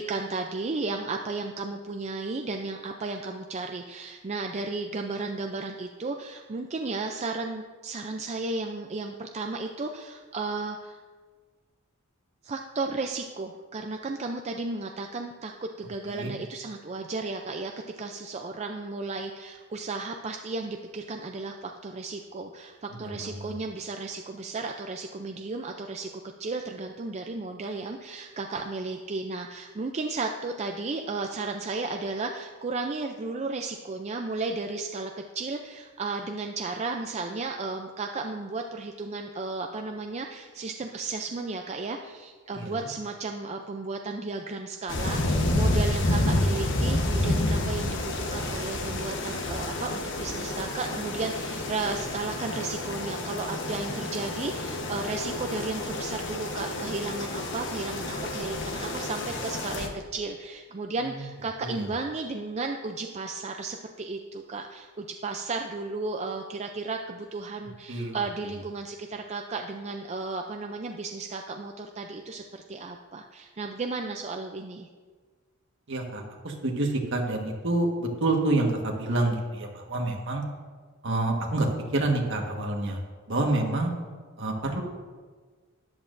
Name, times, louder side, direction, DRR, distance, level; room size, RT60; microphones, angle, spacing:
voice 1, 0.0-11.0 12.4-17.7 18.0-26.1 26.4-74.9, right 3 dB, 30° right, 4 dB, 0.4 m, -34 dB
voice 2, 23.2-23.5 42.5-42.9 61.0-61.2 61.6-61.9 67.9-68.2 75.9-80.4 81.0-83.0 83.3-83.9 84.4-84.8, right 2 dB, 60° right, 1 dB, 1.5 m, -28 dB
sound 1, 44.9-59.9, left 1 dB, 60° left, 1.1 m, -29 dB
13.0 x 10.5 x 2.6 m, 1.5 s
head